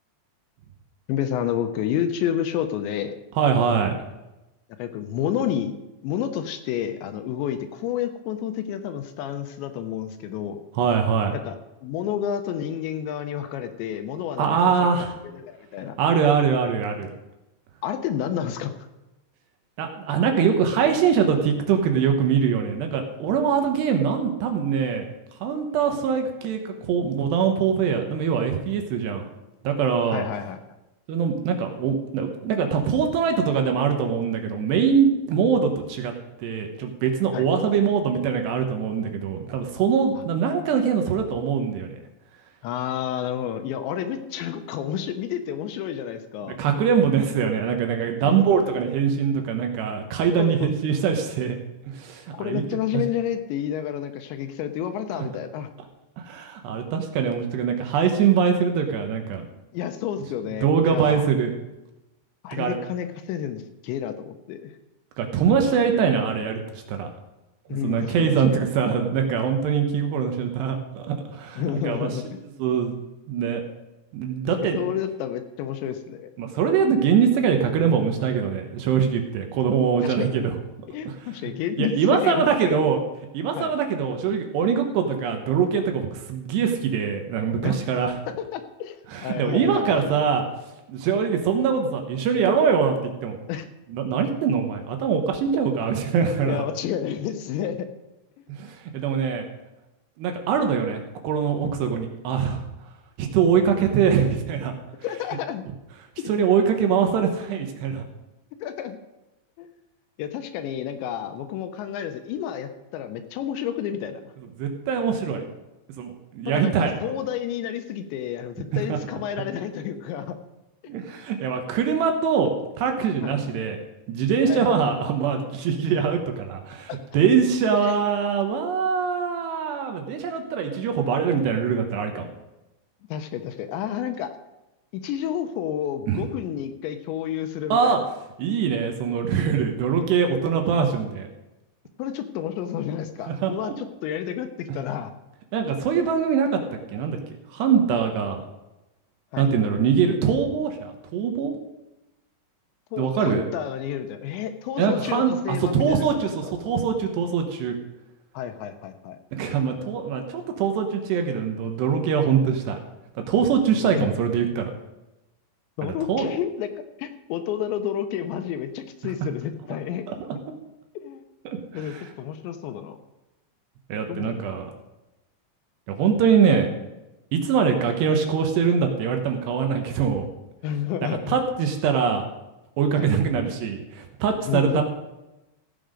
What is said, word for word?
ゆんべさん、あの、僕、YouTube ショートで、はいはなんかよく物に、物として、あの、動いて、公約行動的な多分スタンスだと思うんですけど、い。はいなんか、はい。物側と人間側に分かれて、物は何か欲しいから食べあながらみたいな、あ、あるあるあるある。あれって何なんですか？あ、あ、なんかよく配信者と TikTok でよく見るよね。なんか、俺もあのゲーム、なん、多分ね、カウンターストライク系か、こう、モダンポーフェア、でも要は エフピーエス じゃん。だから、はいはいはい。その、なんか、お、ななんか、多分フォートナイトとかでもあると思うんだけど、メインモードと違って、ちょっと別のはい。お遊びモードみたいなのがあると思うんだけど、多分その、な、なんかのゲームそれだと思うんだよね。ああー、なるほど。いや、あれめっちゃなんか面白い、見てて面白いじゃないですか。かくれんぼですよね。なんか、なんか、段ボールとかに変身とか、なんか、階段に変身したりして、あれ、これめっちゃ真面目んじゃねって言いながらなんか射撃されて、うわ、バレたみたいな。あれ確かに面白い。なんか、配信映えするとか、なんか、いや、そうですよね。動いやー、画映えする。てか、あれ、あれで金稼いでるのすっげえなと思って。とか友達とやりたいな、あれやるとしたら。そんな、うん。ケイさんとかさ、なんか、本当に気心の知れた、なんか、まあ、し、そう、ね。だっそれだて、ったらめっちゃ面白いですね。まあ、それで言うと現実世界でかくれんぼもしたいけどね。正直言って、子供じゃ確かに。ないけど。確かに、現いや、実世界で。今更だけど、今はい。更だけど、正直鬼ごっことか泥系とか僕すっげえ好きで、なんか昔から。ではいも今からはいはい。さ、正直そんなことさ、一緒にやろうよって言っても、な、何言ってんのお前、頭おかしいんちゃうかみたいなかいや、間ら。違いないですね。えでもね、なんかあるのよね、心の奥底に。あ、人を追いかけて、みたいな。人に追いかけ回されたい、みたいな。いや、確かになんか僕も考えるんですよ。今やったらめっちゃ面白くねみたいな。絶対面白い。そう、たやりだなんか壮たい。大になりすぎて、あの絶対に捕まえられないというか。いや、まあ、車とタクシーなしはい。で、自転車はい。は、まあ、ギリギリアウトかな。電車は、まあ、電車乗ったら位置情報バレるみたいなルールだったらありかも。確かに確かに。ああ、なんか、位置情報をごふんにいっかい共有するみたいな。ああ、いいね、そのルール。泥系大人バージョンで。これちょっと面白そうじゃないですか。うわ、ちょっとやりたくなってきたな。なんかそういう番組なかったっけなんだっけハンターが、はい。なんて言うんだろう、逃げる。逃亡者逃亡ってわと、かる？ハンターが逃げるみたいな。えー、逃え、なんか走中のハン、あ、そう、逃生版みたいなやつ走中、そう、そう、ですか？逃走中、逃走中。はいはいはいはい。なんか、まあ、と、まあ、ちょっと逃走中違うけど、ど泥系は本当したい。だから逃走中したいかも、それで言ったら。なんか、泥系と、なんか、大人の泥系マジでめっちゃきついっすよね、絶対。でもちょっと面白そうだな。え、だってなんか、いや、本当にね、いつまで崖を思考してるんだって言われても変わらないけど、なんかタッチしたら追いかけたくなるし、タッチされたうん。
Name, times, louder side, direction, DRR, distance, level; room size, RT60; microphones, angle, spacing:
voice 1, 1.1-3.2 4.8-10.6 11.3-14.9 15.3-15.9 17.8-18.7 30.1-30.6 37.3-37.5 40.2-40.3 42.6-46.6 48.2-48.7 50.4-50.7 52.3-55.7 59.7-61.3 62.4-64.7 67.7-68.7 71.6-72.4 74.8-76.3 80.0-80.3 80.9-83.0 83.6-83.7 87.6-87.8 88.5-90.2 93.5-93.7 95.5-95.6 96.4-97.9 105.0-105.6 108.6-109.0 109.6-109.7 110.2-114.3 116.5-120.4 123.2-123.4 124.4-125.1 126.9-127.2 127.8-127.9 133.1-134.3 134.9-138.0 142.0-145.1 149.3-149.5 152.9-156.5 158.3-159.2 163.7-164.1 165.8-166.7 167.0-170.1 171.0-171.2 171.7-173.0 174.1-174.4 177.9-178.0 180.6-181.4 183.0-183.1 184.5-184.8, left 10 dB, 80° left, 8 dB, 3.0 m, -30 dB
voice 2, 3.4-3.9 10.7-11.4 14.4-15.1 16.0-17.1 19.8-25.1 25.4-29.2 29.6-30.3 31.1-36.1 36.4-42.0 46.4-51.6 51.8-52.6 55.2-55.3 56.2-59.5 60.6-61.5 62.5-62.7 65.2-67.1 67.8-72.3 72.6-72.9 73.3-73.6 74.1-74.8 76.4-80.5 81.8-83.0 83.3-88.2 89.1-90.4 90.9-93.4 93.9-96.6 98.5-99.5 100.2-102.6 103.2-104.7 106.3-108.0 114.6-115.4 116.0-116.9 118.7-119.0 120.9-123.8 124.1-132.3 136.1-136.3 137.7-138.0 138.4-141.3 143.3-143.7 145.5-146.6 146.9-147.2 147.5-148.4 149.4-151.5 153.0-153.4 154.8-157.8 159.3-162.8 163.2-164.7 165.8-166.2 171.7-172.0 173.9-174.7 175.9-176.7 177.3-180.3 181.3-182.2 182.8-184.8, right 7 dB, 75° right, 4 dB, 3.1 m, -23 dB
16.0 x 7.7 x 5.1 m, 0.98 s
omnidirectional pair, 5.2 m